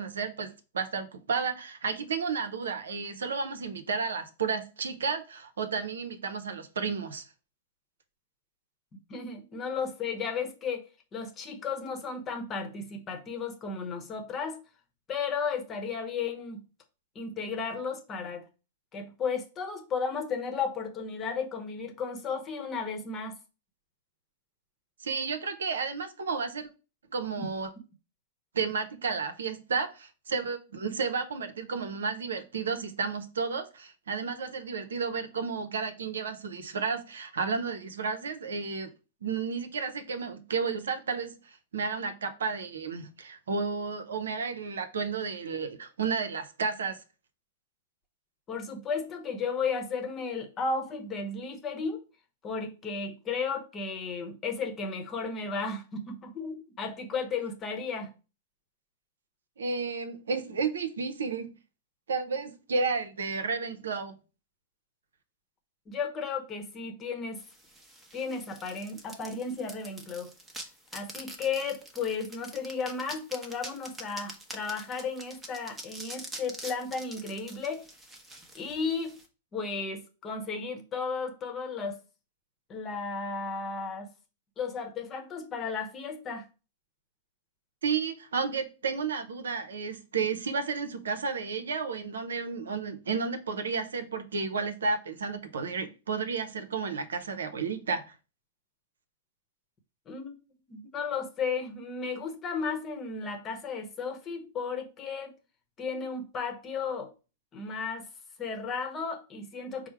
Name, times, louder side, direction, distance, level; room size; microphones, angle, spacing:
voice 1, 0.0-7.2 25.0-26.7 27.1-27.7 28.5-38.9 39.2-47.0 59.6-61.5 62.1-64.1 87.8-98.1, right 5 dB, 85° right, 0.6 m, -32 dB
voice 2, 9.1-10.9 11.1-14.6 15.1-16.6 17.1-18.4 18.9-23.4 27.4-27.5 48.5-52.0 52.4-58.1 65.9-67.4 68.1-70.3 70.9-77.8 78.5-79.2 79.5-82.0 82.7-84.1 84.6-86.5 100.1-100.4 100.7-105.3 105.8-107.1 107.5-108.0 108.4-109.9, left 5 dB, 30° left, 0.9 m, -34 dB
sound 1, 67.4-79.3, right 1 dB, 10° right, 0.8 m, -45 dB
4.4 x 2.0 x 4.4 m
hypercardioid pair, 110°, 0 cm